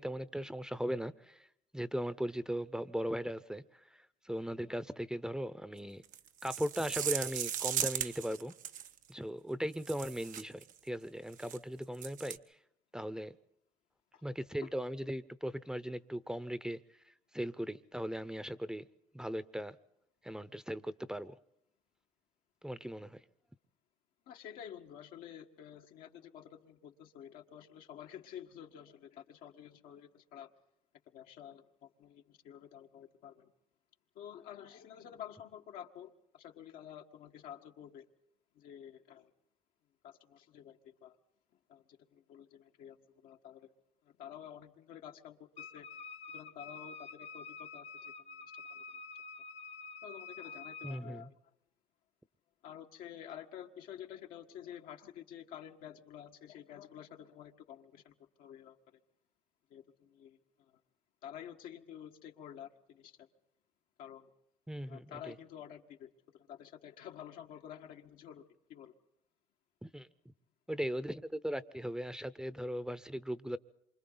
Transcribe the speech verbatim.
তেমন একটা সমস্যা হবে না, যেহেতু আমার পরিচিত বা- বড় ভাইরা আছে। তো ওনাদের কাছ থেকে ধরো আমি কাপড়টা আশা করি আমি কম দামে নিতে পারবো। তো ওটাই কিন্তু আমার মেইন বিষয়, ঠিক আছে, যে আমি কাপড়টা যদি কম দামে পাই তাহলে বাকি সেলটাও আমি যদি একটু প্রফিট মার্জিন একটু কম রেখে সেল করি, তাহলে আমি আশা করি ভালো একটা অ্যামাউন্টের সেল করতে পারবো। তোমার কি মনে হয়? না সেটাই বন্ধু আসলে সিনিয়রদের যে কথাটা তুমি বলতেছো এটা তো আসলে সবার ক্ষেত্রেই প্রযোজ্য। আসলে তাদের সহযোগিতা সহযোগিতা ছাড়া একটা ব্যবসা কখনোই সেভাবে দাঁড় করাতে পারবে না। তো আর সিনিয়রদের সাথে ভালো সম্পর্ক রাখো, আশা করি তারা তোমাকে সাহায্য করবে যে কাস্টমার খুঁজে পাইতে বা আহ, যেটা তুমি বললে যে ম্যাটেরিয়ালস গুলো তাদের তারাও অনেকদিন ধরে কাজ কাম করতেছে, সুতরাং তারাও তাদের একটা অভিজ্ঞতা আছে যে কোন জিনিসটা ভালো কোন জিনিসটা খারাপ, তারা তোমাকে সেটা জানাইতে হম পারবে আর হম কি। আর হচ্ছে আরেকটা বিষয় যেটা সেটা হচ্ছে যে ভার্সিটির যে কারেন্ট ব্যাচ গুলো আছে সেই ব্যাচ গুলোর সাথে তোমার একটু কমিউনিকেশন করতে হবে এই ব্যাপারে, যেহেতু তুমি আহ, তারাই হচ্ছে কিন্তু স্টেক হোল্ডার জিনিসটা, কারণ হম আহ, হম তারাই ওটাই। কিন্তু অর্ডার দিবে, সুতরাং তাদের সাথে একটা ভালো সম্পর্ক রাখাটা কিন্তু জরুরি, কি বলো? হম ওটাই, ওদের সাথে তো রাখতেই হবে। আর সাথে ধরো ভার্সিটি গ্রুপ গুলো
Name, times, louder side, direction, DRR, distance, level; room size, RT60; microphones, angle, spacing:
voice 1, 0.0-1.5 1.7-6.0 6.4-8.5 9.1-12.4 12.9-13.4 14.2-18.9 19.1-19.8 20.2-21.3 22.6-23.2 50.8-51.3 64.7-65.3 69.8-70.1 70.7-73.6, equal, 5° right, 16 dB, 0.7 m, -38 dB
Peling Onions, 6.0-9.0 9.7-10.7 11.3-11.6 11.9-12.4, right 10 dB, 70° right, 0.9 m, -37 dB
voice 2, 24.3-30.5 31.1-33.5 34.2-38.1 38.6-39.3 40.0-41.2 41.7-43.0 43.2-43.7 44.1-45.9 46.3-48.1 48.7-48.8 50.0-51.3 52.6-58.8 59.7-60.7 61.2-63.3 64.0-64.3 64.9-68.9, left 10 dB, 85° left, 3 dB, 1.6 m, -50 dB
Wind instrument woodwind instrument, 45.6-51.1, left 5 dB, 50° left, 0.9 m, -48 dB
27.5 x 25.0 x 4.0 m, 0.83 s
cardioid pair, 85°, 14 cm